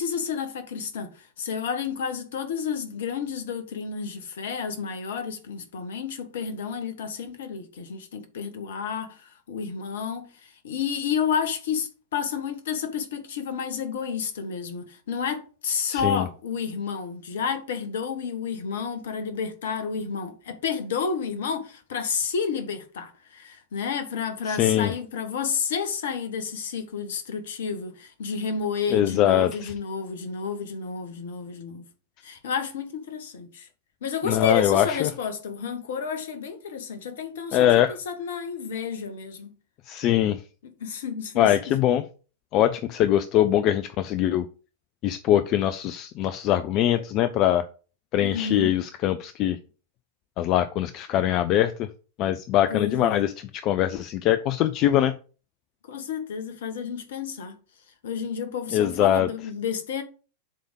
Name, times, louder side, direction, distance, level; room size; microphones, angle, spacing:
voice 1, 0.0-31.9 32.2-33.7 34.0-39.5 40.8-41.5 48.2-48.8 52.7-53.2 55.8-57.5 58.0-60.0, left 6 dB, 60° left, 1.2 m, -31 dB
voice 2, 15.9-16.3 24.5-24.9 28.9-29.7 34.2-35.1 37.5-38.0 39.9-40.4 41.4-42.0 42.5-44.4 45.0-47.6 48.1-49.6 50.4-51.9 52.2-53.3 53.6-55.1 58.7-59.3, left 12 dB, 40° left, 0.4 m, -22 dB
7.4 x 3.5 x 5.1 m
figure-of-eight pair, 90°, 0 cm